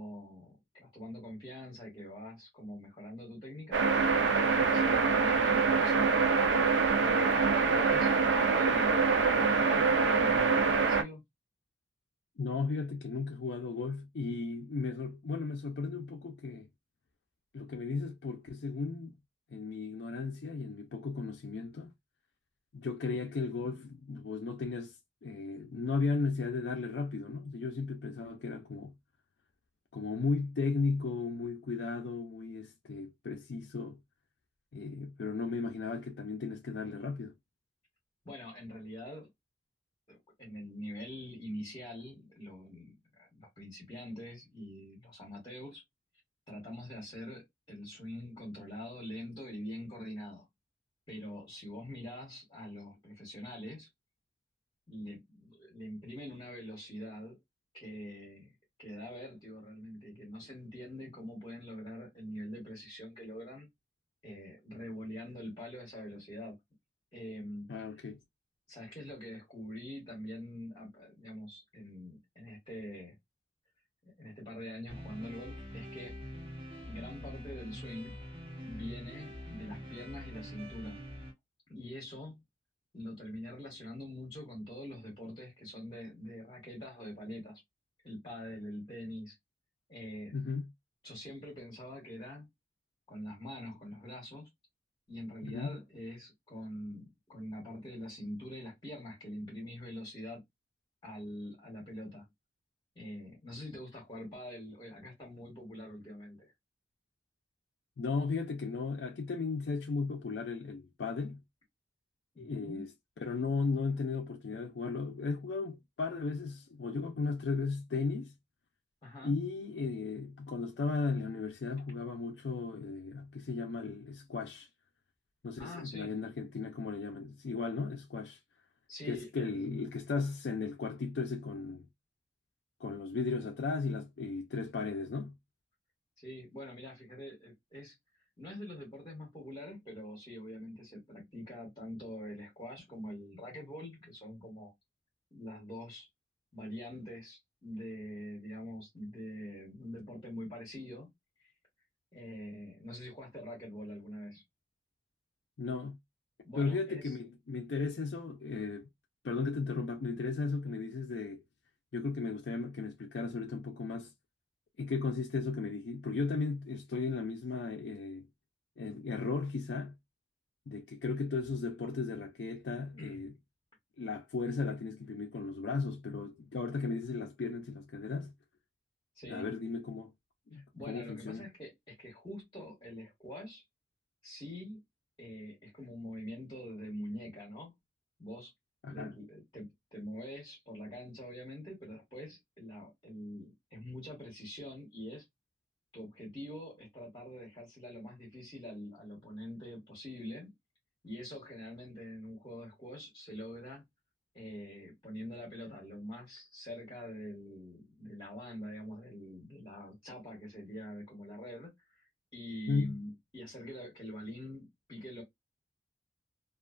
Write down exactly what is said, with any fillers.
que vas tomando confianza y que vas como mejorando tu técnica. No, fíjate que nunca he jugado golf y me sor- bueno, me sorprende un poco que lo que me dices porque según en mi ignorancia y en mi poco conocimiento, yo creía que el golf pues no tenías, eh, no había necesidad de darle rápido, ¿no? O sea, yo siempre pensaba que era como, como muy técnico, muy cuidado, muy este, preciso, eh, pero no me imaginaba que también tienes que darle rápido. Bueno, en realidad, en el nivel inicial, lo- los principiantes y los amateurs tratamos de hacer el swing controlado, lento y bien coordinado. Pero si vos mirás a los profesionales, le, le imprimen una velocidad que, que da vértigo realmente y que no se entiende cómo pueden lograr el nivel de precisión que logran eh, revoleando el palo a esa velocidad. Em, Ah, ok. ¿Sabes qué es lo que descubrí también, a- digamos, en, en este, en este par de años jugando al golf? Es que gran parte del swing viene de las piernas y la cintura. Y eso lo terminé relacionando mucho con todos los deportes que son de, de raquetas o de paletas. El pádel, el tenis. Eh, Ujú, yo siempre pensaba que era con las manos, con los brazos, y en ujú. realidad es con, con la parte de la cintura y las piernas que le imprimís velocidad al- a la pelota. Eh, no sé si te gusta jugar pádel, oye, acá está muy popular últimamente. No, fíjate que no, aquí también se ha hecho muy popular el, el pádel. Ujú. Es- pero no, no he tenido oportunidad de jugarlo. He jugado un par de veces, o yo creo que unas tres veces tenis. Ajá. Y eh, cuando estaba en la universidad jugaba mucho, eh, aquí se llama el squash. No sé si Ah, allá sí. en Argentina cómo le llaman. Es igual, ¿no? Squash. Que es Sí, que el, el que estás en el cuartito ese con, con los vidrios atrás y las y tres paredes, ¿no? sí. Bueno, mira, fíjate, eh, es, no es de los deportes más populares, pero sí, obviamente se practica tanto el squash como el racquetball, que son como las dos variantes de, digamos, de un deporte muy parecido. Eh, no sé si jugaste racquetball alguna vez. No, pero Bueno, fíjate que es, me, me interesa eso, eh, perdón que te interrumpa, me interesa eso que me dices de, yo creo que me gustaría que me explicaras ahorita un poco más en qué consiste eso que me dijiste, porque yo también estoy en la misma eh, eh, error quizá, de que creo que todos esos deportes de raqueta, eh, la fuerza la tienes que imprimir con los brazos, pero ahorita que me dices las piernas y las caderas, a ver, sí. dime cómo, cómo Bueno, lo que pasa funciona. es que, es que justo el squash sí eh, es como un movimiento de muñeca, ¿no? Vos le- Ajá, le- te, te movés por la cancha, obviamente, pero después la- el- es mucha precisión y es tu objetivo es tratar de dejársela lo más difícil al, al oponente posible. Y eso generalmente en un juego de squash se logra eh, poniendo la pelota lo más cerca del- de la banda, digamos, del- de la chapa que sería como la red, y, mm, y hacer que, la- que el balín pique lo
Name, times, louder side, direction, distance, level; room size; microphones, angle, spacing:
voice 1, 0.0-3.8 4.4-6.2 6.9-11.2 38.2-39.3 40.1-42.9 43.2-45.8 46.5-50.5 51.1-53.9 54.9-57.4 57.7-58.5 58.8-63.7 64.2-66.5 67.1-67.7 68.7-73.1 74.0-76.1 76.9-78.1 78.6-81.0 81.7-82.4 82.9-87.6 88.0-89.4 89.9-90.3 91.0-92.5 93.1-94.5 95.1-100.4 101.0-102.3 102.9-106.5 112.3-112.9 119.0-119.3 125.6-126.2 128.9-129.9 136.2-137.9 138.4-144.7 145.3-146.1 146.5-151.1 152.1-154.4 156.4-157.0 173.0-173.3 179.2-179.5 180.5-183.6 184.2-184.8 185.2-187.7 188.2-188.5 188.9-195.2 195.9-200.5 201.0-203.8 204.3-211.7 211.9-212.0 212.3-215.2, left 1 dB, 30° left, 1.1 m, -45 dB
sound 1, 3.7-11.0, right 4 dB, 85° right, 0.5 m, -25 dB
voice 2, 12.4-16.7 17.5-19.1 19.5-21.9 22.7-28.9 29.9-34.0 34.7-37.3 67.7-68.2 90.3-90.7 95.4-95.8 108.0-111.4 112.4-112.9 113.2-118.3 119.2-124.7 125.4-128.4 129.1-131.9 132.8-135.3 155.6-156.0 156.6-158.9 159.2-161.4 161.9-164.1 164.8-168.3 168.8-169.9 170.7-173.3 174.0-178.3 179.2-180.1 180.5-181.5 188.8-189.1 212.7-213.0, left 4 dB, 70° left, 0.4 m, -35 dB
sound 2, 74.9-81.3, equal, 35° right, 1.2 m, -45 dB
2.4 x 2.3 x 2.4 m
head